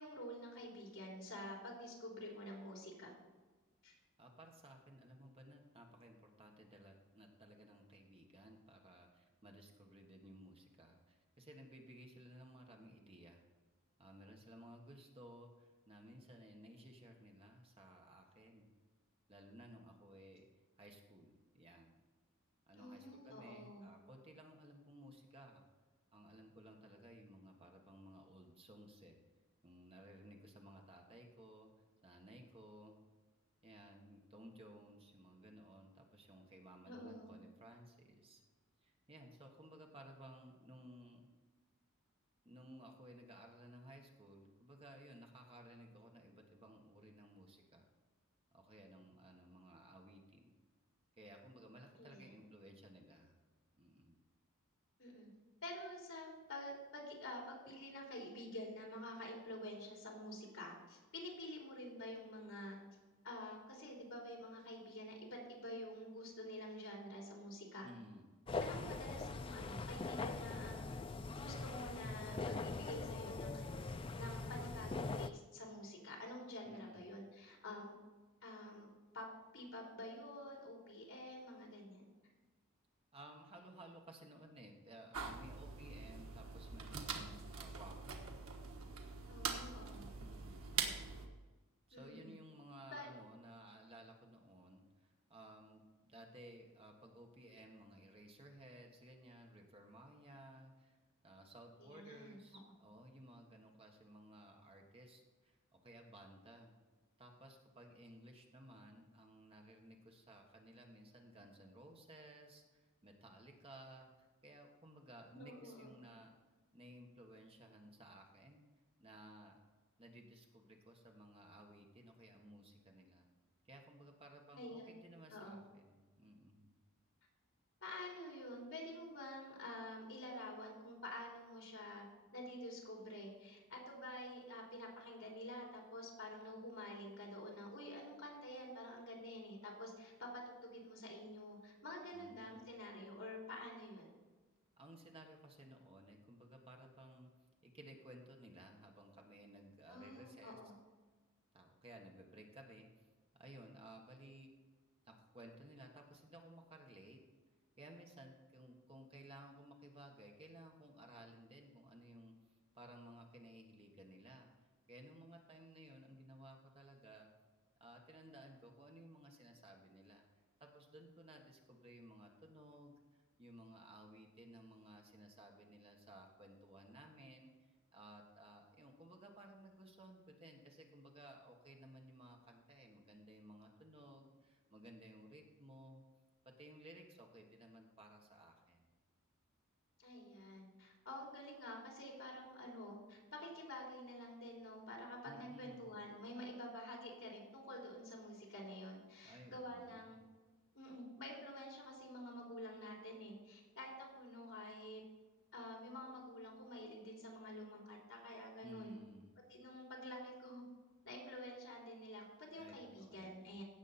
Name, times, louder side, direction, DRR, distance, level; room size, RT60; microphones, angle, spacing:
voice 1, 0.0-3.1 3.8-3.9 22.8-23.8 36.8-37.3 52.0-52.4 55.0-55.3 55.6-62.8 63.2-67.9 68.6-71.0 71.4-73.8 74.2-77.9 78.4-78.9 79.1-79.3 79.5-82.1 89.3-90.1 91.9-92.3 92.9-93.1 101.8-102.4 115.3-116.0 124.5-124.9 125.3-125.6 127.8-132.1 132.3-144.1 149.9-150.7 190.0-200.2 200.7-205.0 205.5-208.9 209.5-210.6 211.0-213.6, left 1 dB, 65° left, -1 dB, 3.6 m, -49 dB
voice 2, 4.2-13.4 14.0-18.7 19.3-20.4 20.8-22.0 22.7-25.6 26.1-29.2 29.6-31.7 32.0-33.0 33.6-38.4 38.8-41.3 42.4-47.9 48.5-50.5 51.2-53.4 53.8-54.2 67.8-68.3 76.6-77.1 83.1-88.2 90.2-90.7 91.9-101.0 101.2-106.7 107.2-116.3 116.7-118.7 119.0-119.6 120.0-123.3 123.6-126.7 142.1-142.6 144.8-147.3 147.6-150.6 151.5-153.1 153.3-154.5 155.0-157.2 157.8-162.3 162.7-164.5 164.9-167.3 167.8-170.2 170.6-177.5 177.9-186.0 186.4-188.9 195.2-195.9 199.2-200.2 208.6-209.3 212.6-213.6, right 1 dB, 25° right, 2 dB, 1.4 m, -58 dB
sound 1, 68.5-75.3, left 3 dB, 25° left, 0.4 m, -42 dB
sound 2, 85.1-91.3, right 5 dB, 85° right, 1.4 m, -44 dB
16.5 x 7.2 x 4.3 m, 1.3 s
head